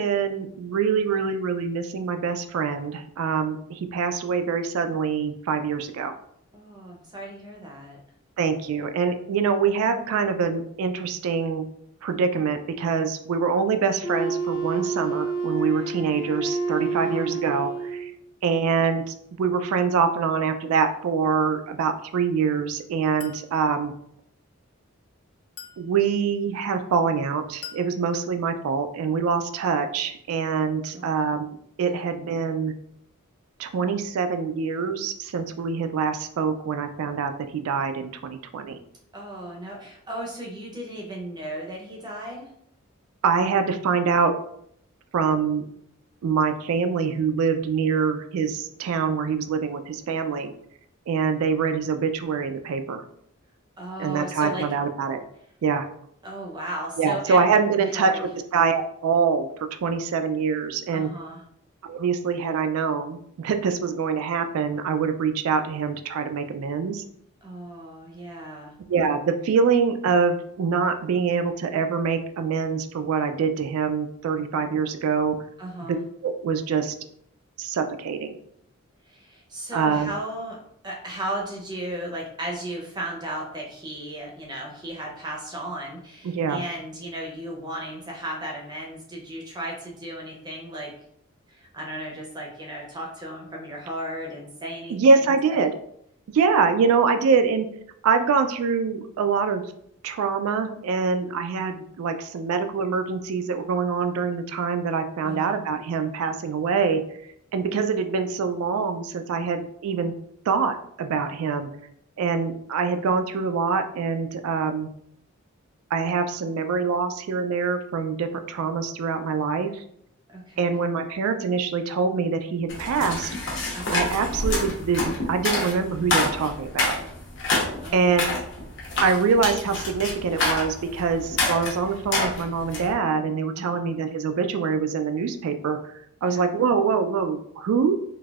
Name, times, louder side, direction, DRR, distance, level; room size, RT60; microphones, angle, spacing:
voice 1, 0.0-6.2 8.4-11.7 12.0-18.1 18.4-23.9 25.8-31.5 31.8-32.7 33.6-38.8 43.2-44.3 45.1-45.6 46.2-50.5 51.1-53.0 54.0-55.2 55.6-55.9 57.0-61.1 61.8-67.0 68.9-75.4 76.2-76.9 77.6-78.4 79.7-80.1 86.2-86.6 94.9-95.7 96.3-97.7 98.0-99.6 100.0-107.0 107.5-110.1 110.5-111.7 112.2-114.9 115.9-119.8 120.6-123.3 123.9-127.0 127.9-128.4 129.0-135.9 136.2-137.9, right 5 dB, 80° right, 7 dB, 0.3 m, -24 dB
voice 2, 6.5-8.0 17.0-17.2 30.9-31.2 31.9-32.0 39.1-42.5 53.8-54.6 56.2-58.2 60.9-61.4 67.4-68.7 75.6-76.0 79.1-80.6 80.8-90.9 91.5-95.2 95.5-95.6 105.2-105.5 120.3-120.7 123.7-124.1 127.8-128.1 133.6-133.8 136.2-136.5, right 1 dB, 20° right, -1 dB, 0.6 m, -35 dB
Wind instrument woodwind instrument, 14.0-18.1, right 3 dB, 20° left, 0.8 m, -28 dB
Chink clink, 23.2-23.5 25.6-25.9 27.6-27.9, left 8 dB, 80° left, 0.5 m, -41 dB
sound 1, 122.7-132.9, left 2 dB, 55° left, 1.0 m, -27 dB
3.9 x 2.6 x 2.3 m, 0.70 s
head